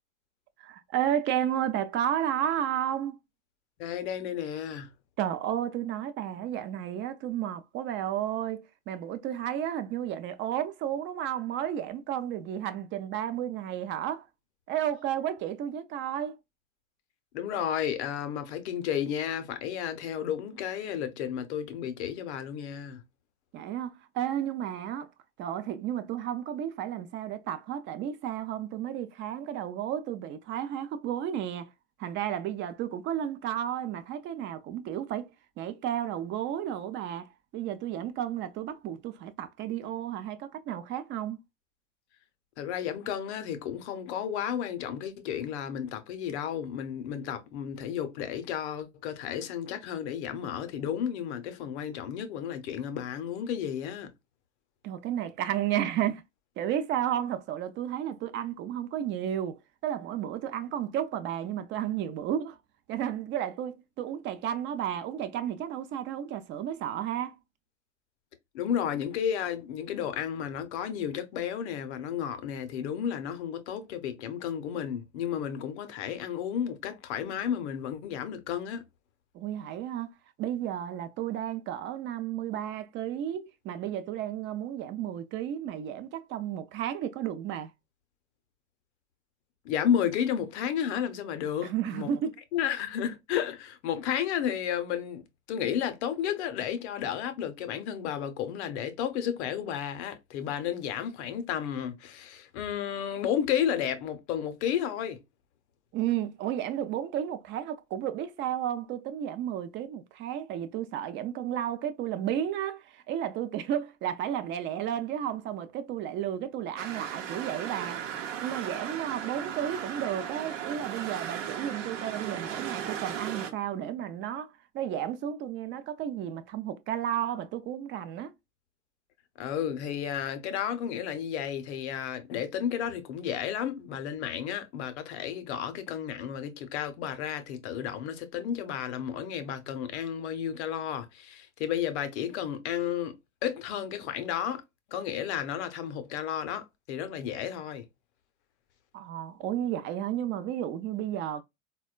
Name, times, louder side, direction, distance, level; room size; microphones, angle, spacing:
voice 1, 0.6-3.2 5.2-14.3 14.7-16.4 23.5-25.1 25.4-31.7 32.0-35.3 35.6-41.4 54.8-56.2 56.6-62.6 62.9-67.3 79.3-80.1 80.4-87.7 91.6-92.3 105.9-118.0 118.4-128.3 148.9-151.4, right 10 dB, 30° right, 0.4 m, -32 dB
voice 2, 3.8-4.9 17.3-23.0 42.6-54.1 68.5-78.8 89.6-92.2 92.5-95.2 95.5-105.2 129.4-144.6 144.9-147.8, left 9 dB, 60° left, 0.7 m, -32 dB
sound 1, 116.8-123.5, right 9 dB, 70° right, 0.8 m, -36 dB
4.1 x 2.2 x 2.2 m
hypercardioid pair, 85°, 38 cm